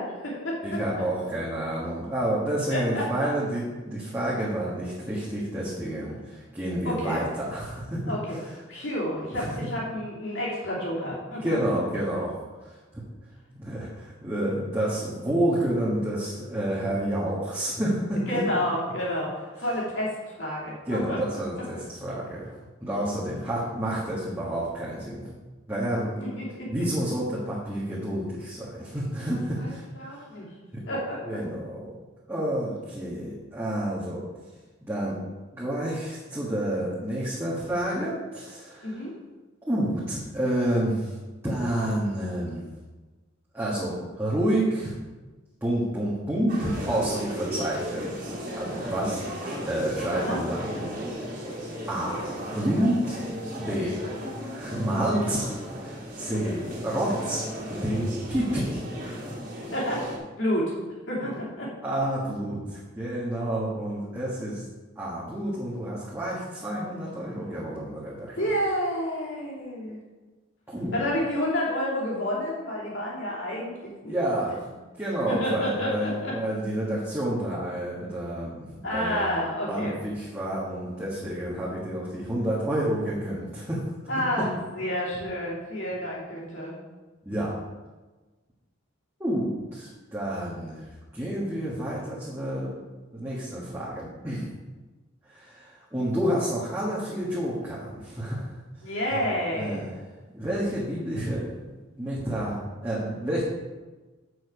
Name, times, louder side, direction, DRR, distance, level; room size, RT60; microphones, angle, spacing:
voice 1, 0.0-0.8 2.7-3.3 6.8-7.3 8.1-8.4 8.7-11.6 18.3-21.4 26.2-26.7 29.5-29.7 30.0-30.4 30.9-31.4 38.8-39.1 50.1-50.4 56.3-56.5 59.7-60.1 60.4-60.7 61.1-61.7 68.4-70.0 70.9-74.1 75.3-76.4 78.8-80.0 84.1-84.5 84.7-86.8 98.8-99.9, equal, 65° left, -4 dB, 2.8 m, -30 dB
voice 2, 0.6-8.0 9.3-9.5 11.4-12.3 12.6-12.8 13.6-18.4 20.9-22.5 22.8-25.2 25.7-26.4 26.7-29.8 30.7-30.8 31.2-31.9 32.3-34.2 34.8-35.2 35.5-39.0 39.7-41.1 41.4-42.7 43.5-44.9 45.6-48.2 48.6-50.8 51.9-52.2 52.5-53.2 53.6-54.0 54.5-57.4 57.7-58.9 61.8-64.6 65.0-68.4 70.7-71.0 74.0-79.3 79.7-83.8 84.2-84.4 87.2-87.5 89.2-92.8 93.1-94.5 95.3-98.5 99.1-99.2 99.6-99.9 100.3-103.4, right 1 dB, 10° right, -8 dB, 1.5 m, -29 dB
sound 1, 46.5-60.2, equal, 40° right, 2.0 m, -35 dB
7.5 x 6.5 x 4.9 m, 1.2 s
head